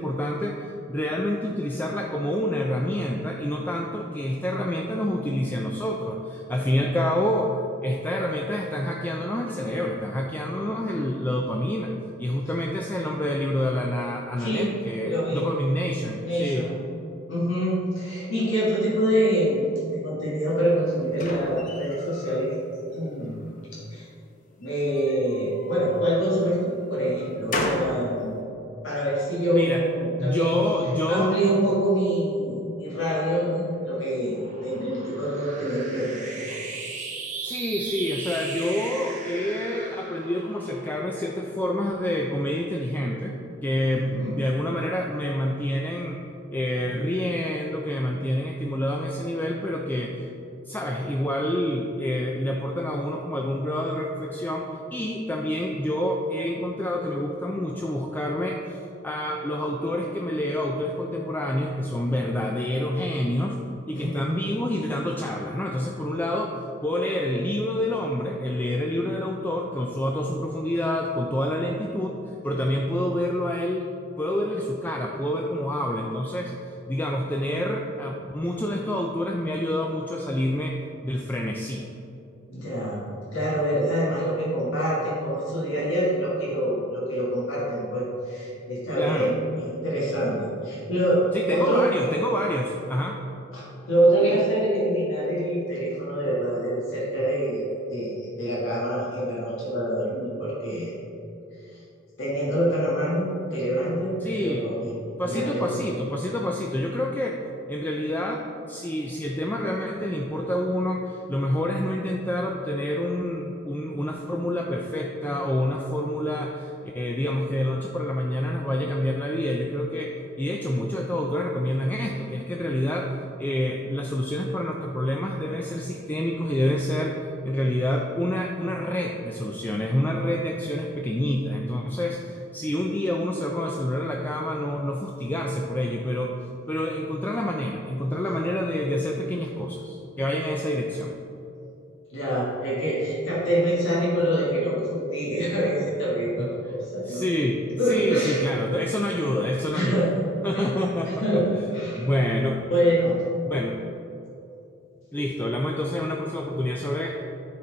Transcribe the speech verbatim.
importante realmente utilizarla como una herramienta y no tanto que esta herramienta nos utilice a nosotros. Al fin y al cabo, estas herramientas están hackeándonos el cerebro, están hackeándonos el, la dopamina, y justamente ese es el nombre del libro de la Annalena, sí, que es Dopamination. Sí. Uh-huh. ¿Y qué otro tipo de, de contenido para consumir en las redes sociales? Hmm. Eh, bueno, ¿cuál consumes tú, por ejemplo? Para, para ver si yo Mira, yo, yo amplío un poco mi, mi radio en lo que, en el tipo de contenido que veo. Sí, sí, o sea, yo he aprendido cómo acercarme a ciertas formas de comedia inteligente que de alguna manera me mantienen eh, riendo, que me mantienen estimulado en ese nivel, pero que, ¿sabes? Igual eh, le aportan a uno como algún grado de reflexión. Y también yo he encontrado que me gusta mucho buscarme a los autores que me leo, autores contemporáneos que son verdaderos genios y que están vivos y dando charlas, ¿no? Entonces, por un lado, puedo leer el libro del hombre, el leer el libro del autor, con toda su profundidad, con toda la lentitud, pero también puedo verlo a él, puedo verle su cara, puedo ver cómo habla. Entonces, digamos, tener a muchos de estos autores me ha ayudado mucho a salirme del frenesí. Ya, claro, ver además lo que comparten, cómo es su día a día, lo que lo, lo que lo comparten, pues está Claro. bien, es interesante. Lo Sí, tengo otro, varios, tengo varios. Ajá. lo otro que hacer es eliminar el teléfono de verdad de- cerca de, de, de la cama en la noche para dormir, porque teniéndolo tan a mano, te levantas y lo, y, Sí, y ya pasito a te olvidas. pasito, pasito a pasito. Yo creo que en realidad, si, si el tema realmente le importa a uno, lo mejor es no intentar obtener un- un- una fórmula perfecta o una fórmula, eh, digamos, que de la noche para la mañana nos vaya a cambiar la vida. Yo creo que, y de hecho, muchos de estos autores recomiendan esto, que es que en realidad eh, las soluciones para nuestros problemas deben ser sistémicos y deben ser en realidad una, una red de soluciones, una red de acciones pequeñitas. Entonces, si un día uno se va con el celular a la cama, no, no fustigarse por ello, pero, pero encontrar la manera, encontrar la manera de, de hacer pequeñas cosas que vayan en esa dirección. Ya, es que capté el mensaje con lo de que no me fustigue a veces también con las cosas, ¿no? Sí, sí, sí, claro, eso no ayuda, eso no ayuda. Bueno, Bueno, bueno, listo, hablamos entonces en una próxima oportunidad sobre esto.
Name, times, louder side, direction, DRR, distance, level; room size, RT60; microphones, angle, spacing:
voice 1, 0.0-16.7 29.5-29.8 30.2-31.4 37.4-43.3 43.6-46.2 46.5-50.3 50.6-63.6 63.9-73.9 74.2-76.5 76.9-81.9 89.0-89.3 91.3-93.2 104.2-104.7 105.2-107.4 107.7-136.4 136.7-141.1 146.4-146.5 147.0-150.1 150.4-151.4 152.0-152.6 153.5-153.8 155.1-157.2, left 1 dB, 10° left, 0 dB, 0.3 m, -27 dB
voice 2, 14.4-14.7 15.0-15.5 16.2-16.7 17.3-22.5 22.9-23.4 23.9-24.1 24.6-28.3 28.8-30.7 31.1-34.4 34.6-36.4 43.9-44.4 63.9-64.3 82.5-83.0 83.3-90.4 90.6-91.9 93.5-97.6 97.9-100.9 102.2-104.9 105.2-105.8 142.1-147.3 147.8-148.4 149.7-150.2 150.5-150.7 151.1-152.1 152.7-153.1, right 1 dB, 80° left, -7 dB, 1.6 m, -25 dB
sound 1, 20.5-22.4 22.9-23.6 24.6-26.1 26.7-28.0, left 2 dB, 40° left, 0.8 m, -34 dB
sound 2, 33.6-42.0, right 4 dB, 40° right, 1.0 m, -38 dB
9.6 x 4.3 x 3.8 m, 2.7 s
head